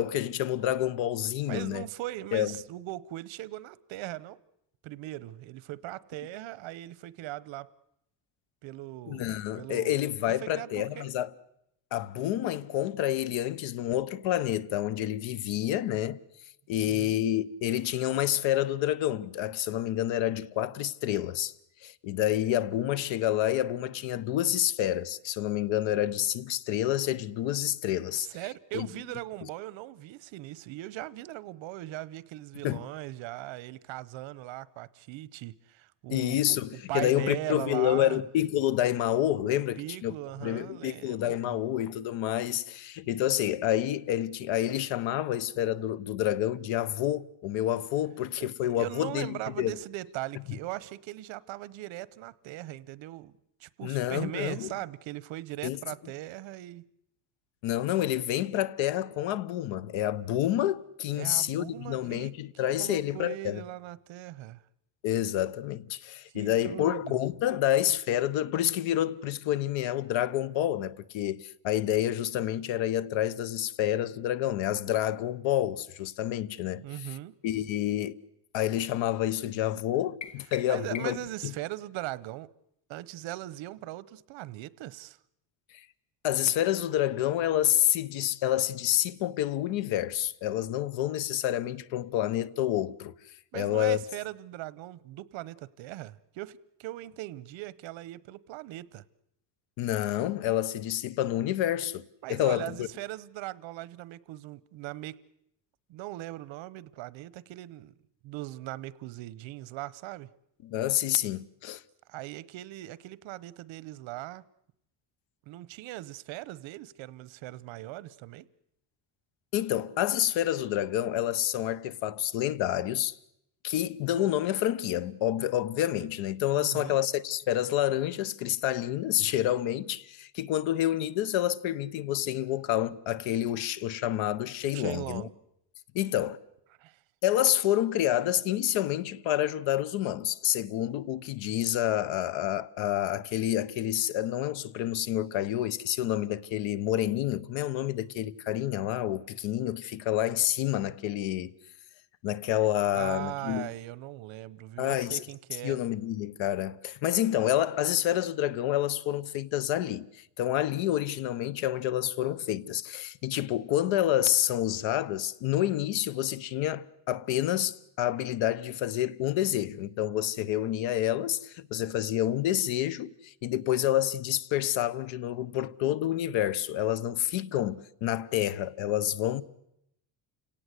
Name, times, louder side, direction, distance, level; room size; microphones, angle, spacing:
voice 1, 0.0-1.8 2.3-2.5 9.1-11.3 11.9-16.2 16.7-21.5 21.8-28.3 28.7-28.9 32.6-32.8 36.1-49.7 53.8-54.7 55.6-55.8 57.6-63.6 65.0-76.8 77.4-78.2 78.5-81.2 81.4-81.5 85.7-85.9 86.2-93.1 93.5-94.0 99.8-102.9 110.6-111.8 119.5-123.2 123.6-135.3 135.9-136.4 137.2-151.5 152.2-153.7 154.8-155.2 155.6-179.4, left 12 dB, 90° left, 1.0 m, -28 dB
voice 2, 1.4-4.4 4.8-7.7 8.6-9.3 9.6-9.9 10.3-11.1 16.7-17.2 28.1-36.4 36.9-38.2 39.5-41.6 48.4-53.3 53.6-56.9 61.1-62.3 62.8-64.6 66.3-67.2 76.8-77.4 80.7-82.5 82.9-85.2 93.5-99.0 102.2-105.2 105.9-107.9 108.2-110.3 112.1-114.4 115.5-118.5 126.6-127.0 134.7-135.3 136.8-137.0 152.9-155.8, right 16 dB, 80° right, 0.9 m, -39 dB
sound 1, 80.2-81.4, left 7 dB, 40° left, 1.2 m, -43 dB
29.5 x 17.5 x 8.2 m
cardioid pair, 165°, 45 cm